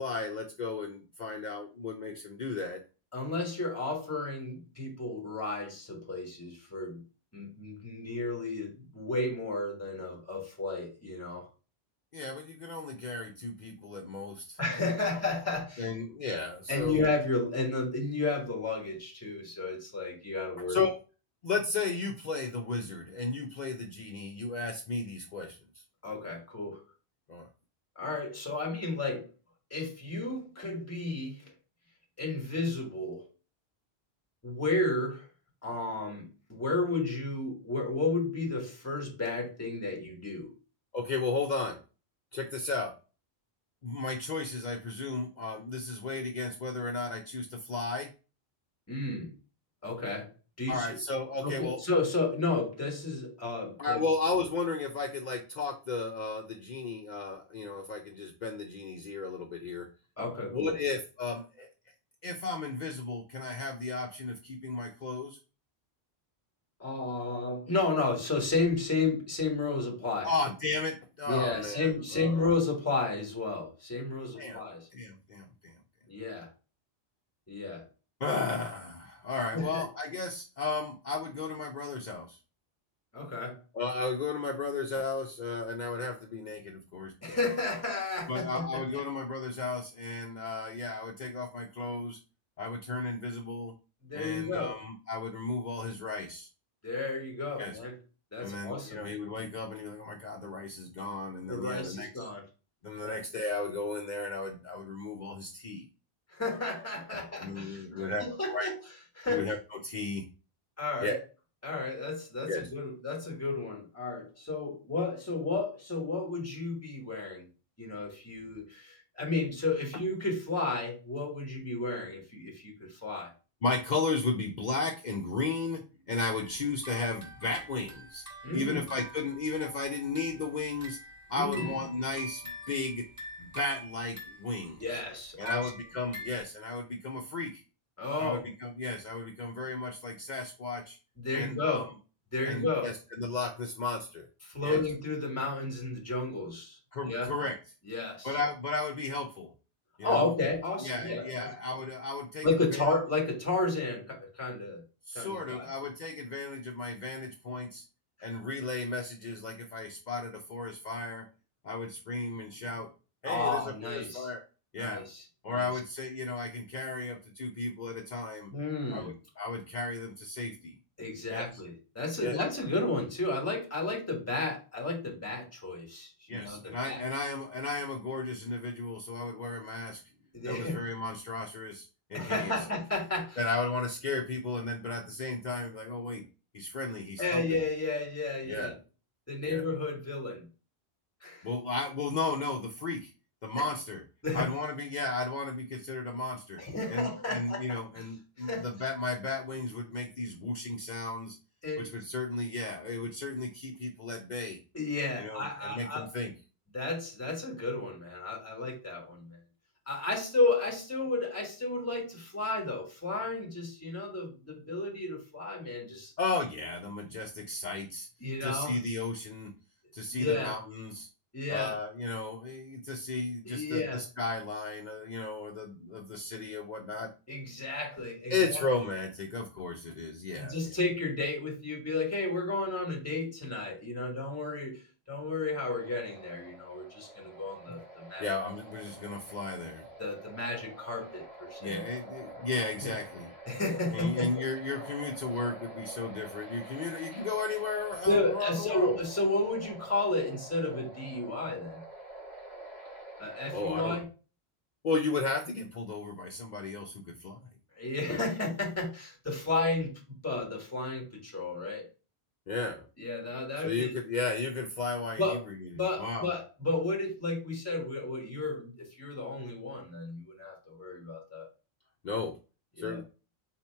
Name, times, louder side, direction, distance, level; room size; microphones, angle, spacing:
voice 1, 0.0-2.8 12.1-14.6 15.8-17.1 20.6-21.0 21.4-25.6 27.3-27.5 40.9-41.8 42.3-42.9 43.8-48.1 50.7-51.8 53.8-59.9 60.5-61.7 62.2-65.4 70.2-72.5 74.3-74.6 74.9-75.7 78.2-82.4 83.7-87.4 88.3-92.2 92.6-93.7 94.1-96.5 97.6-97.8 98.4-102.3 102.8-105.9 107.1-108.7 109.3-110.2 111.0-111.2 112.5-112.7 123.6-125.8 126.1-128.2 128.5-131.0 131.3-133.1 133.4-135.0 135.4-137.6 138.2-141.0 141.3-141.9 142.4-144.3 144.6-144.8 146.9-147.6 148.2-149.5 150.0-150.3 150.8-152.9 155.1-157.8 158.2-161.3 161.6-162.9 163.2-164.4 164.7-165.1 165.4-168.5 168.9-170.7 171.3-171.5 172.2-172.4 176.3-180.0 180.5-182.5 183.4-186.2 186.5-187.6 188.5-188.8 189.4-189.7 191.4-193.1 193.4-194.0 194.3-196.6 196.9-201.4 201.8-204.6 205.2-206.3 216.2-218.1 218.4-219.5 219.9-221.1 221.5-227.1 228.3-230.8 238.2-239.9 241.6-243.3 243.9-249.0 253.5-254.0 254.8-257.5 262.5-262.9 263.6-266.3 272.0-272.3 272.8-273.0, left 3 dB, 55° left, 0.6 m, -34 dB
voice 2, 3.1-7.0 7.3-11.5 14.6-15.9 16.7-20.8 26.0-26.8 28.0-29.3 29.7-31.4 32.2-33.3 34.4-35.3 35.6-40.5 48.9-49.3 49.8-50.3 50.6-51.0 51.4-54.1 60.2-60.8 66.8-70.3 71.3-74.9 76.1-76.5 77.5-77.9 79.5-79.8 83.1-83.6 87.2-88.8 94.0-94.8 96.8-98.0 98.3-99.1 101.5-102.5 103.0-103.1 106.3-108.8 109.2-109.5 110.8-111.2 111.6-117.5 117.8-123.3 128.4-128.9 131.3-131.7 134.8-135.7 138.0-138.4 141.2-141.9 142.3-142.9 144.5-146.8 147.0-147.3 147.9-148.4 150.0-151.5 152.4-154.8 155.1-155.7 163.2-164.3 164.8-165.2 165.5-165.7 168.5-169.1 171.0-177.0 180.3-180.8 182.1-183.4 187.2-188.8 189.3-190.5 191.2-191.5 193.6-193.7 194.2-194.5 196.6-197.6 197.9-198.0 198.4-198.7 201.6-201.9 204.7-206.1 206.7-209.4 209.9-216.1 218.2-218.7 220.1-220.5 221.3-221.7 223.4-224.0 227.3-228.6 230.3-234.8 235.1-238.3 240.0-241.8 242.8-242.9 243.5-244.4 248.0-251.8 253.2-254.1 257.8-261.9 263.0-264.0 265.2-265.4 265.7-271.5 272.8-273.0, left 3 dB, 15° left, 1.2 m, -32 dB
sound 1, 126.3-136.4, right 1 dB, 15° right, 1.6 m, -46 dB
sound 2, 235.5-254.0, right 2 dB, 35° right, 1.3 m, -47 dB
4.1 x 2.9 x 4.3 m
omnidirectional pair, 1.1 m